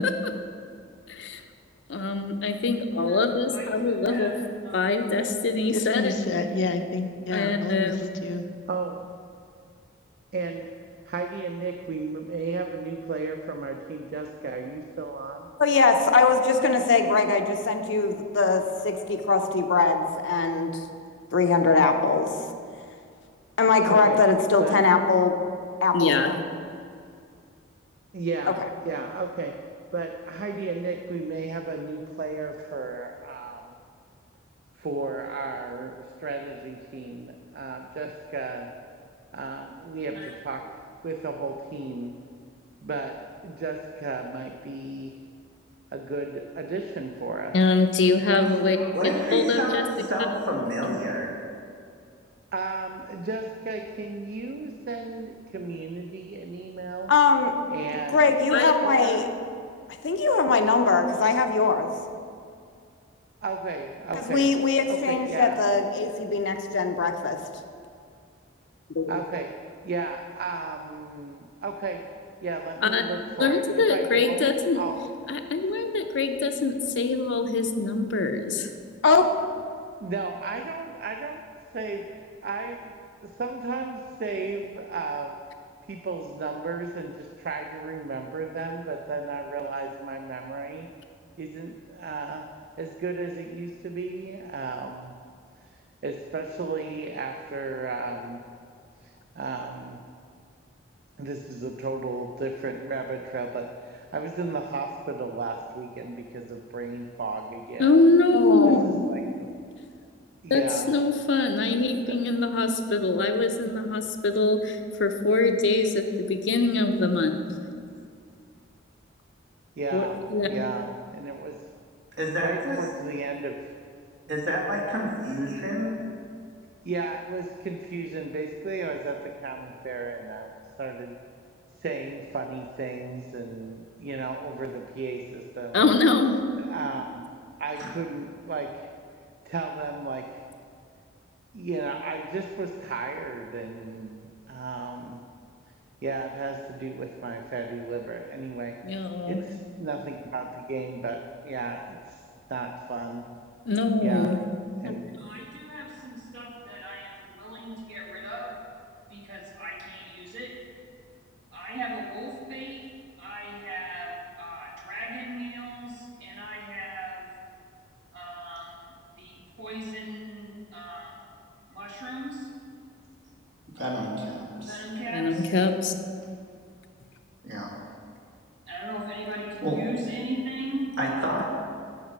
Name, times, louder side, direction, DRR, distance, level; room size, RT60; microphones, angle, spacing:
voice 1, 1.1-1.4 1.9-4.3 4.7-8.5 15.6-20.8 21.3-22.3 23.6-25.4 25.8-26.4 47.5-48.8 49.3-49.8 57.1-57.5 58.1-59.2 60.0-61.9 64.2-67.4 68.9-69.1 72.8-73.0 73.4-74.8 75.3-78.7 79.0-79.3 107.8-109.0 110.5-117.4 119.9-120.5 135.7-136.4 148.8-149.4 153.7-154.4 154.8-154.9 175.1-175.9, left 4 dB, 75° left, 7 dB, 0.6 m, -22 dB
voice 2, 3.5-4.3 4.6-4.9 40.1-40.3 48.3-48.5 48.7-49.8 50.1-51.4 122.2-122.8 124.3-126.0 137.8-137.9 155.2-158.5 159.1-160.5 161.5-162.8 163.2-167.3 168.1-168.8 169.2-169.3 169.6-171.1 171.7-172.4 173.7-175.5 177.4-177.7 178.7-181.5, equal, 65° right, -1 dB, 1.7 m, -33 dB
voice 3, 8.7-9.1 10.3-10.7 11.1-15.5 23.8-24.2 24.6-24.8 28.1-29.6 29.9-33.8 34.8-38.7 39.3-40.6 41.0-42.1 42.8-45.2 45.9-47.6 52.5-57.1 57.7-58.4 58.8-59.2 63.4-64.5 64.9-65.6 69.1-69.5 69.8-72.1 72.4-74.5 74.8-75.1 80.0-81.4 81.7-82.9 83.2-85.4 85.9-90.9 91.4-92.5 92.8-95.1 96.0-98.4 99.0-100.0 101.2-108.0 108.7-109.5 110.4-110.9 112.1-112.2 119.8-121.6 122.4-123.7 126.8-131.1 131.8-136.0 136.5-137.3 137.6-138.9 139.5-140.5 141.5-144.2 144.5-145.2 146.0-152.2 152.5-153.2 154.0-154.3 154.8-155.0, right 3 dB, 50° right, 5 dB, 0.4 m, -34 dB
9.3 x 5.2 x 5.1 m, 2.2 s
head